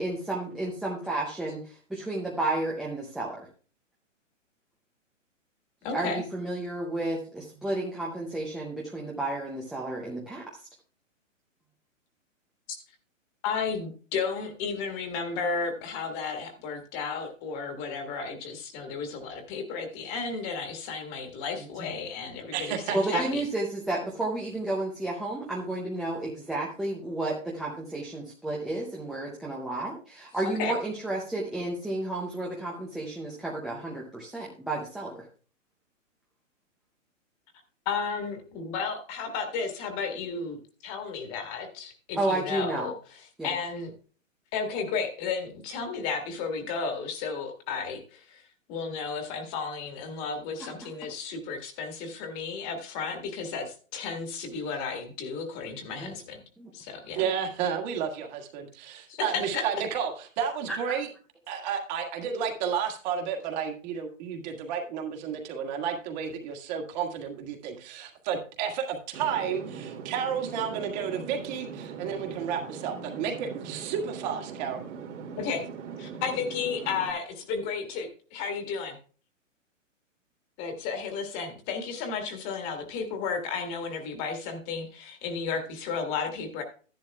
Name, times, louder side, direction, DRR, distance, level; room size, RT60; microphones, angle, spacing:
voice 1, 0.0-3.4 5.9-10.6 21.6-21.9 22.9-35.3 42.2-42.9 43.4-43.5 56.0-56.2 56.6-56.7 60.7-61.0, right 2 dB, ahead, -4 dB, 0.5 m, -32 dB
voice 2, 5.8-6.2 13.4-23.4 30.6-30.8 37.8-43.9 44.5-48.4 48.7-56.4 56.7-57.2 59.1-59.6 75.4-75.6 76.0-78.9 80.6-86.6, left 5 dB, 30° left, 5 dB, 1.7 m, -33 dB
voice 3, 22.5-23.3 57.1-61.1 61.5-74.8, right 7 dB, 35° right, 3 dB, 1.8 m, -32 dB
sound 1, 69.1-77.1, right 6 dB, 65° right, 2.2 m, -40 dB
12.5 x 10.5 x 2.3 m, 0.39 s
hypercardioid pair, 140°, 39 cm